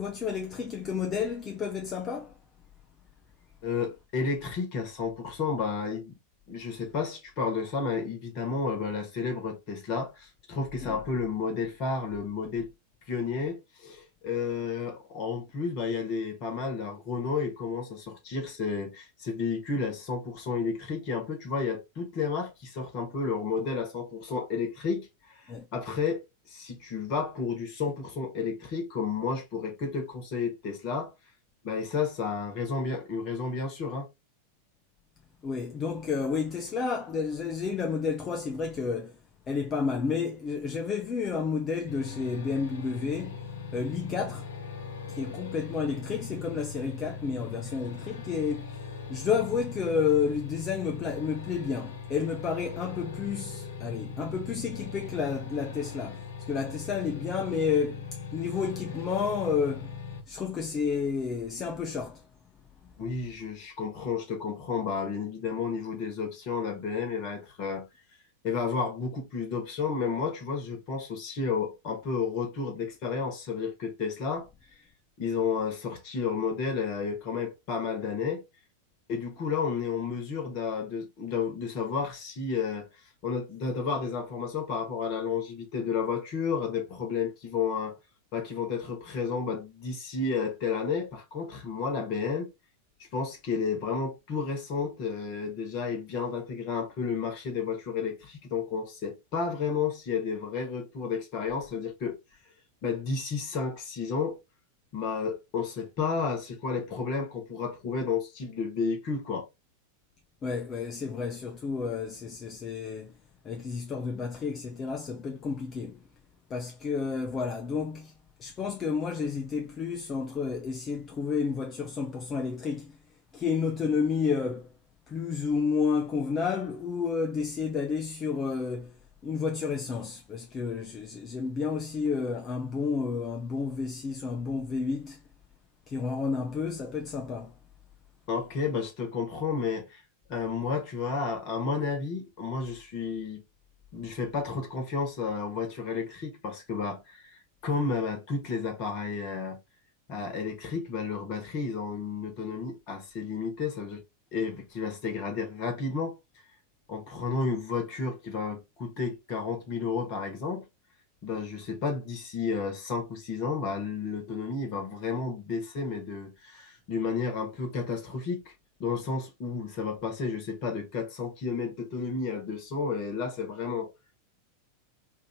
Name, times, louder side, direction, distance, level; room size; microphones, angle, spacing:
voice 1, 0.0-2.3 10.8-11.0 25.5-25.7 35.4-39.1 39.5-43.5 43.7-44.5 45.1-58.0 58.3-59.9 60.3-62.2 110.4-113.1 113.4-116.0 116.5-118.1 118.4-123.0 123.3-124.7 125.1-128.9 129.2-135.2 135.9-137.5, left 5 dB, 25° left, 0.4 m, -31 dB
voice 2, 3.6-6.1 6.5-12.7 13.1-25.1 25.3-25.4 25.7-26.2 26.5-31.1 31.6-34.1 63.0-67.9 68.4-74.5 75.2-78.4 79.1-82.9 83.2-88.0 88.3-92.5 93.1-102.2 102.8-104.4 104.9-109.5 138.3-140.0 140.3-143.4 143.9-149.6 150.1-154.0 154.3-156.2 156.9-160.7 161.2-168.5 168.8-173.9, left 5 dB, 40° left, 1.2 m, -32 dB
sound 1, 41.9-60.2, left 6 dB, 60° left, 0.7 m, -40 dB
2.8 x 2.6 x 3.0 m
figure-of-eight pair, 90°, 0 cm